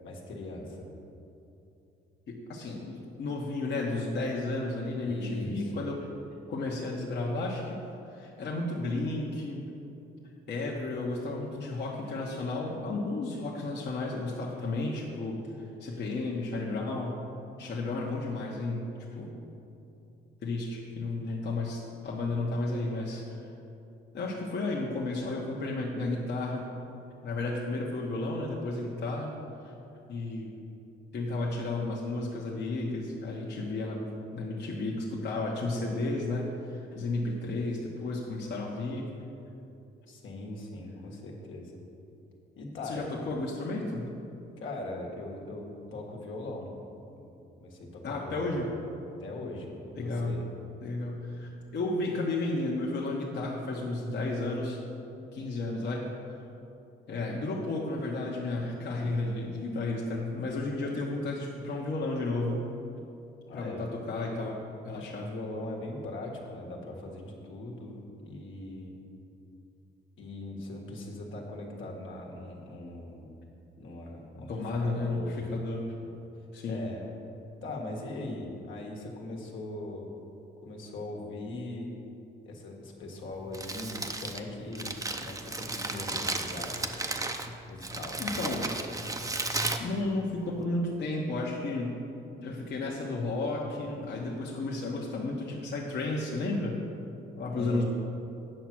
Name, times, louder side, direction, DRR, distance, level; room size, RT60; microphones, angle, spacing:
voice 1, 0.0-0.9 5.0-5.9 40.1-41.7 42.5-43.1 44.6-46.8 47.2-48.7 49.2-50.4 63.5-63.9 64.9-69.0 70.2-73.3 73.8-74.5 74.8-75.4 76.6-77.1 77.6-80.1 80.6-81.9 82.4-86.8 87.7-88.2 93.8-93.9 97.5-97.8, left 2 dB, 75° left, -1 dB, 1.6 m, -40 dB
voice 2, 2.3-6.1 6.5-7.8 8.1-9.7 10.5-17.2 17.6-19.3 20.4-23.2 24.1-26.7 27.2-29.3 29.6-29.7 30.1-30.6 31.1-39.1 42.8-44.1 48.0-48.7 50.0-50.4 50.8-54.8 55.3-56.1 57.1-62.6 63.5-64.6 64.8-65.3 74.5-75.9 76.5-76.9 88.2-88.7 89.8-92.0 92.4-96.8 97.4-97.8, left 2 dB, 60° left, -3 dB, 1.2 m, -33 dB
Crumpling crinkling, 83.3-90.6, right 2 dB, 15° right, 0.7 m, -34 dB
9.0 x 6.1 x 6.1 m, 2.8 s
cardioid pair, 90°, 20 cm